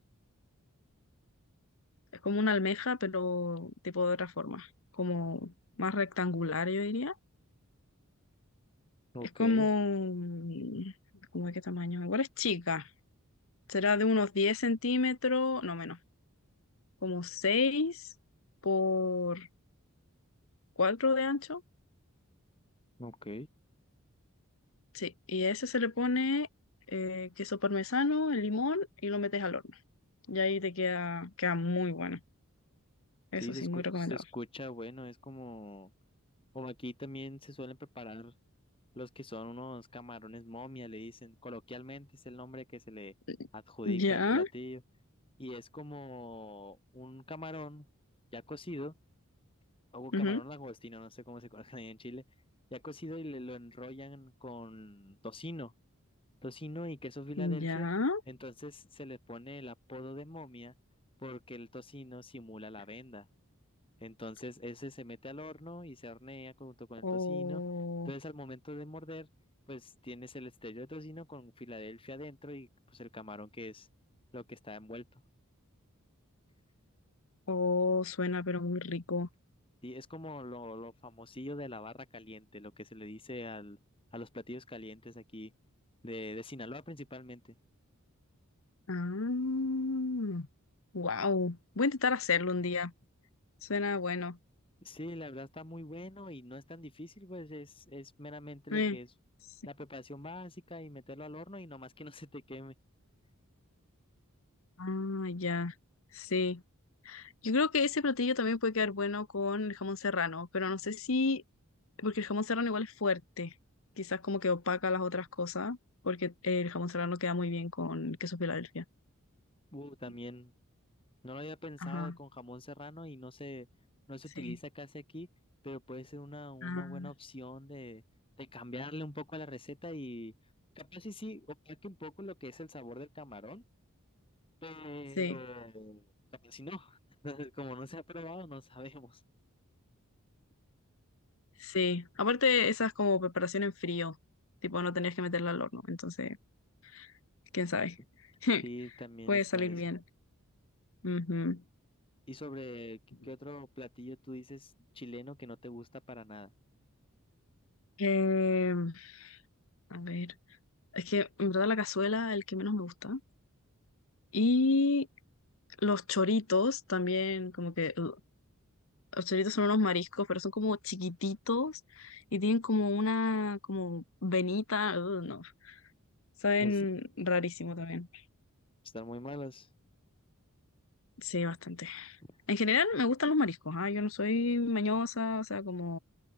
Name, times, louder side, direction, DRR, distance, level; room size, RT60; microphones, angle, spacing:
voice 1, 2.2-4.7 5.0-5.5 5.8-7.1 9.4-10.9 11.3-12.9 13.7-16.0 17.0-18.0 18.6-19.5 20.8-21.6 24.9-26.5 26.9-29.6 30.3-32.2 33.3-34.1 43.3-43.4 43.9-44.5 50.1-50.4 57.4-58.2 67.0-68.1 77.5-79.3 88.9-90.5 90.9-92.9 93.6-94.4 98.7-99.0 104.8-105.7 106.1-106.6 107.0-111.4 112.0-113.5 114.0-115.8 116.0-118.8 121.8-122.1 124.4-124.6 126.6-127.1 135.2-135.4 141.6-144.2 144.6-146.4 146.9-147.1 147.5-148.0 148.4-148.6 149.3-150.0 151.0-151.6 158.0-159.4 159.9-160.3 160.9-163.2 164.3-165.1 165.8-168.2 169.1-175.7 176.4-178.1 181.2-182.2 182.5-186.0, left 3 dB, 65° left, 1.1 m, -31 dB
voice 2, 9.1-9.7 23.0-23.5 33.4-35.9 36.5-38.3 38.9-43.1 43.5-44.8 45.4-47.9 48.3-48.9 49.9-52.2 52.7-55.7 56.4-57.9 58.3-60.7 61.2-63.2 64.0-67.6 68.0-69.3 69.7-73.9 74.3-75.0 79.8-83.8 84.1-85.5 86.0-87.5 94.8-99.1 99.6-102.7 119.7-120.5 121.2-123.7 124.1-125.3 125.6-128.0 128.4-130.3 130.8-133.6 134.6-136.1 136.4-137.0 137.2-139.2 148.6-149.8 152.3-156.5 176.6-176.9 178.9-179.7 182.3-182.4, left 1 dB, 25° left, 2.9 m, -44 dB
open air
head